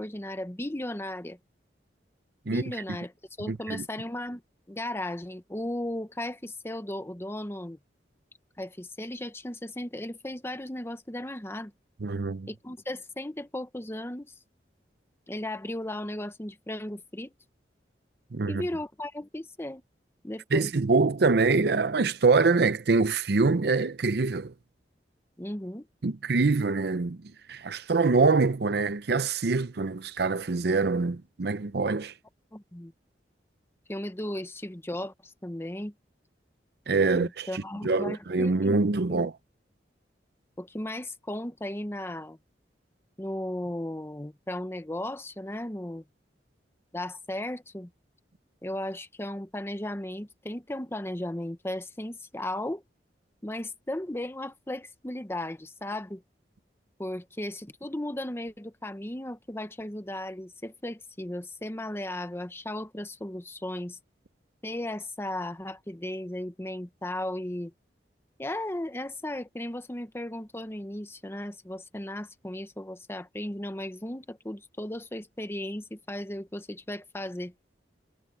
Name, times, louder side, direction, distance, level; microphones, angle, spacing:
voice 1, 0.0-1.4 2.5-4.4 4.7-7.8 8.6-11.7 12.5-14.3 15.3-17.3 18.5-19.8 20.2-20.7 25.4-25.9 32.5-32.9 33.9-35.9 37.1-38.8 39.1-39.3 40.6-42.4 43.2-46.0 46.9-47.9 48.6-52.8 53.4-56.2 57.0-64.0 64.6-67.7 68.4-77.5, left 1 dB, 15° left, 1.0 m, -36 dB
voice 2, 3.5-3.8 12.0-12.5 18.3-18.6 20.5-24.5 26.0-27.2 27.5-32.1 36.9-39.3, right 3 dB, 65° right, 0.7 m, -25 dB
head